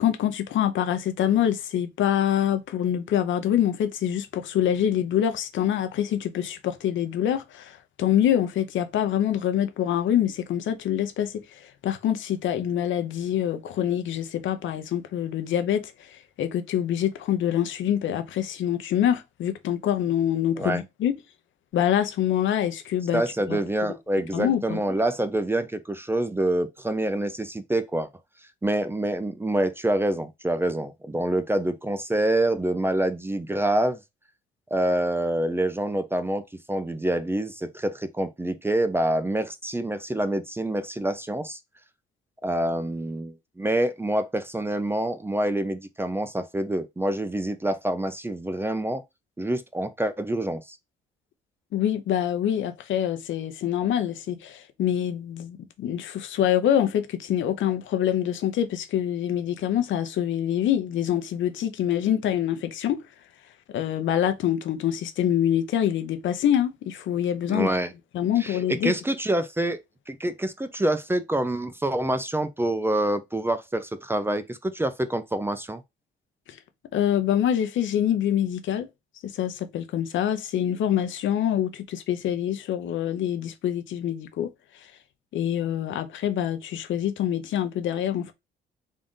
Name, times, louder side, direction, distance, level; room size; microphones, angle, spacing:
voice 1, 0.0-21.1 21.7-23.2 23.5-24.0 24.3-24.8 51.7-63.0 63.7-67.7 68.1-68.9 76.5-76.6 76.9-78.9 79.2-84.5 84.7-84.9 85.3-88.3, left 10 dB, 70° left, 0.7 m, -25 dB
voice 2, 23.1-28.1 28.6-34.0 34.7-41.6 42.4-49.0 49.4-50.8 67.5-67.9 68.4-69.8 70.1-75.8, right 1 dB, 10° right, 0.5 m, -26 dB
3.7 x 2.5 x 3.7 m
cardioid pair, 90°, 20 cm